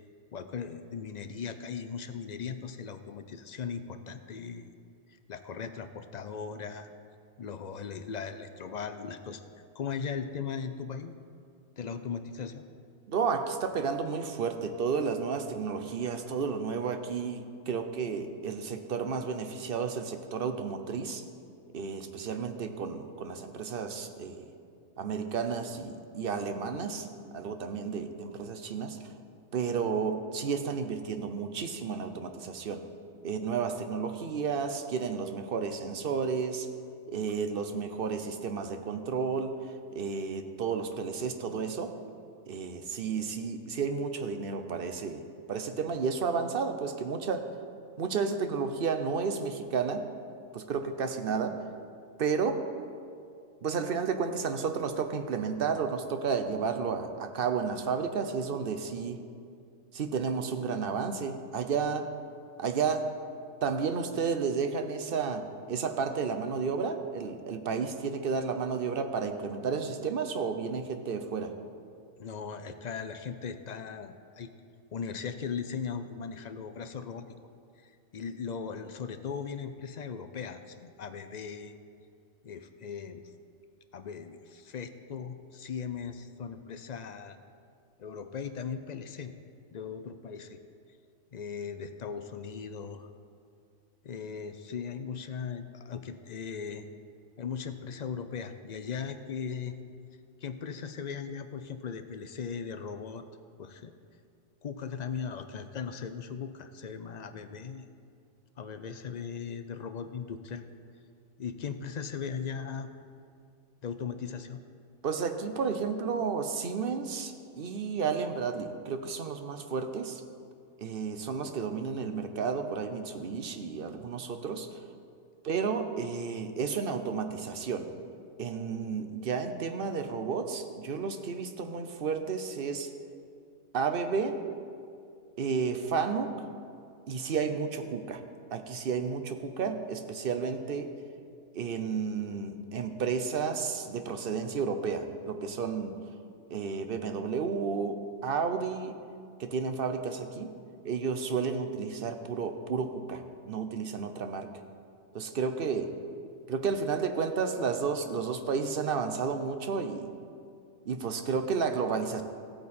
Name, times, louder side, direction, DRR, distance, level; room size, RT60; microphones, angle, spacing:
voice 1, 0.3-4.7 5.1-6.9 7.4-9.5 9.7-11.1 11.8-12.6 72.2-74.5 74.9-77.3 77.8-81.7 82.4-83.2 83.9-87.4 88.0-89.3 89.7-90.6 91.3-93.1 94.0-96.9 97.4-99.8 100.4-103.3 103.6-103.9 104.6-107.9 108.6-110.6 111.4-112.9 113.8-114.6, left 6 dB, 50° left, 9 dB, 0.5 m, -38 dB
voice 2, 13.1-21.2 21.7-24.5 25.0-27.1 27.3-29.1 29.5-32.8 33.2-36.7 37.1-42.0 42.5-45.2 45.5-47.4 48.0-50.1 50.5-51.7 52.2-52.6 53.6-59.2 59.9-62.1 62.6-63.1 63.6-71.5 115.0-120.2 120.8-124.8 125.4-127.9 128.4-132.9 133.7-134.4 135.4-136.5 137.1-138.2 138.5-140.9 141.5-145.9 146.5-148.9 149.4-150.5 150.8-154.5 155.1-155.9 156.5-160.1 160.8-162.2, right 5 dB, 55° right, 7 dB, 0.9 m, -32 dB
15.5 x 8.5 x 4.3 m, 2.4 s
omnidirectional pair, 1.2 m